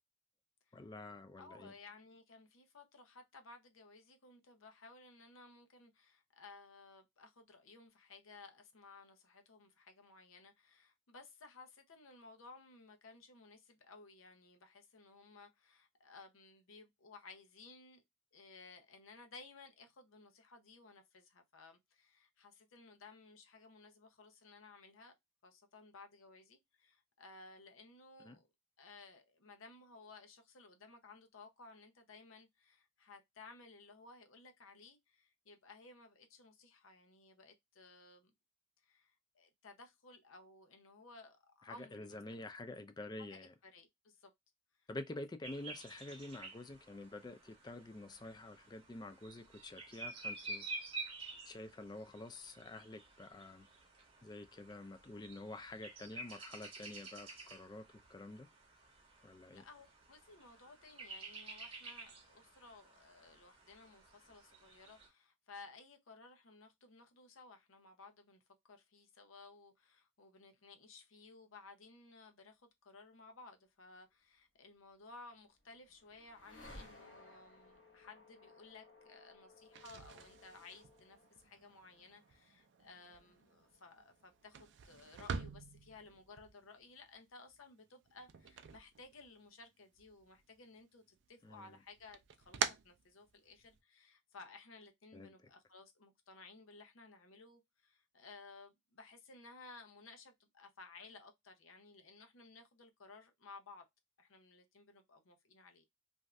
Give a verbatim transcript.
والّا والّا آه، إيه؟ يعني كان في فترة حتى بعد جوازي كنت باحاول إن أنا ممكن آآ آخُد رأيهم في حاجة، أسمع نصيحتهم في حاجة معيّنة، بس حسّيت إن الموضوع ما كانش مناسب أوي، يعني باحس إن هُم آمم بيبقوا عايزين آآ إن أنا دايمًا آخُد بالنصيحة دي وأنفّذها، فحسّيت إنه ده مش حاجة مناسبة خالص إن أنا أعملها، خاصةً بعد جوازي، آآ لإنه إمم. آآ ما دام هو الشخص اللي قدّامك عنده توقُّع إن أنت دايمًا هتعمل اللي هو هيقول لك عليه، يبقى هي ما بقِتش نصيحة، يعني هي بقت آمم تدخُّل أو إن هو حاجة أمر إلزامية، مثلًا، حاجة إجبارية حاجة يعني. إجبارية، بالضبط. طَب أنتِ بقيتِ تعملي نفس الحاجة دي مع جوزِك؟ يعني بدأتِ تاخدي النصايح أو الحاجات دي مع جوزِك وتشاركيها، فأنتِ شايفة اللي هو خلاص أهلِك بقى زي كده ما تقولي إن هو حاجة تانية، مرحلة تانية بقى في القرارات والكلام ده والّا إيه؟ لأ، هو بُصّي موضوع تاني، يعني هو إحنا أسرة آآ لوحدنا منفصلة صغيرة، فأي قرار إحنا بناخده، بناخده سوا، إحنا مع بعض بنفكّر فيه سوا و وبنتناقش فيه وبعدين بناخد قرار مع بعض، فالموضوع مختلف شوية عن إنه آمم حد بيقول لك نصيحة أو أنت عايز تنفّذ حاجة معيّنة آمم ف فبتاخد رأيه بس فيها لمجرد الرأي، لأ، أنت أصلًا بتبقى محتاج المشاركة دي، ومحتاج إن أنتم تتفقوا على إمم، حاجة هت خلاص هتنفذوها في الآخر، فإحنا الاتنين فهمتِك. بنبقى خلاص مقتنعين باللي إحنا هنعمله، آآ باحس إنها مناقشة بتبقى فعّالة أكتر يعني، لإنه إحنا بناخد القرار مع بعض، إحنا من الاتنين بنبقى موافقين عليه.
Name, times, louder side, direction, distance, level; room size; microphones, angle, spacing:
voice 1, 0.7-1.7 28.2-28.4 41.7-43.5 44.9-50.7 51.4-53.7 54.2-58.5 59.2-59.6 91.4-91.7 95.1-95.3, left 2 dB, 20° left, 0.3 m, -48 dB
voice 2, 1.4-18.0 18.3-25.1 25.4-28.5 28.8-38.3 38.8-42.4 43.2-44.3 44.8-44.9 59.5-68.4 68.7-103.8 104.2-105.8, left 3 dB, 85° left, 0.7 m, -58 dB
sound 1, 45.4-65.1, right 3 dB, 30° right, 0.7 m, -51 dB
sound 2, 75.1-85.2, left 1 dB, 60° left, 1.3 m, -61 dB
sound 3, 79.6-89.6 89.9-90.8 91.2-93.8, right 6 dB, 60° right, 0.3 m, -46 dB
2.6 x 2.4 x 3.1 m
head